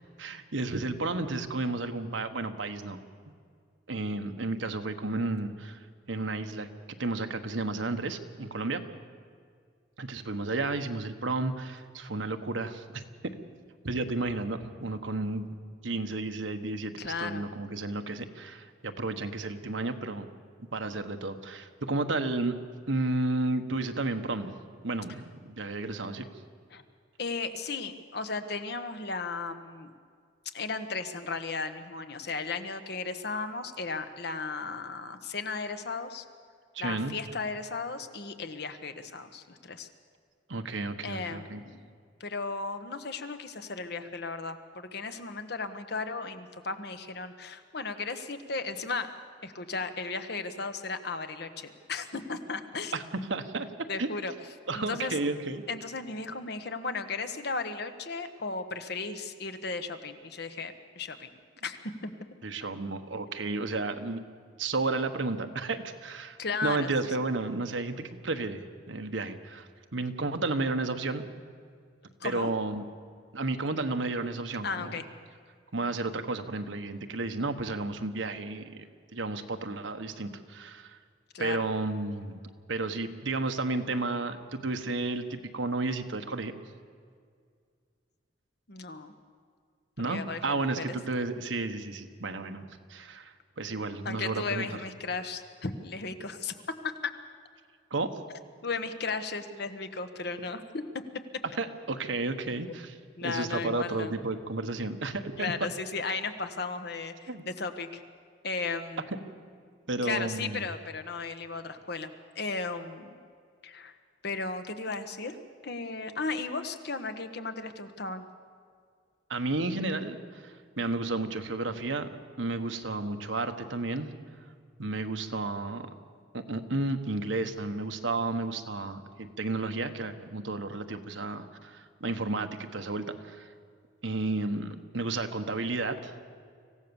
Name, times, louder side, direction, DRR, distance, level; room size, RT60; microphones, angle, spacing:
voice 1, 0.2-3.0 3.9-5.8 6.1-6.7 7.0-8.8 10.0-13.0 13.8-15.5 15.8-20.2 20.7-22.5 22.9-24.5 24.8-26.2 36.7-37.1 40.5-41.6 52.9-53.0 53.3-53.7 54.0-54.1 54.7-55.6 62.4-64.2 64.6-71.2 72.2-72.8 73.3-75.0 75.7-78.9 79.1-81.0 81.4-82.4 82.7-86.5 90.0-94.8 97.9-98.2 101.6-102.9 103.2-105.5 107.3-107.4 109.9-110.6 119.3-122.1 122.4-124.1 124.8-125.9 126.3-133.5 134.0-136.4, right 2 dB, 85° right, 7 dB, 1.3 m, -32 dB
voice 2, 17.0-17.4 26.7-26.8 27.2-29.9 30.5-36.3 36.8-39.9 41.0-41.8 42.2-49.1 49.4-52.9 53.9-54.3 54.7-55.2 55.7-61.3 61.6-62.1 66.4-66.9 72.2-72.5 74.6-75.0 81.3-81.6 88.7-89.1 90.0-91.0 94.0-96.6 97.0-97.1 98.3-100.8 103.2-104.1 105.4-108.0 108.4-109.1 110.0-112.1 112.3-113.1 113.6-114.0 114.2-115.4 115.6-118.3, left 4 dB, 60° left, 9 dB, 1.2 m, -35 dB
25.5 x 16.0 x 7.2 m, 2.1 s
head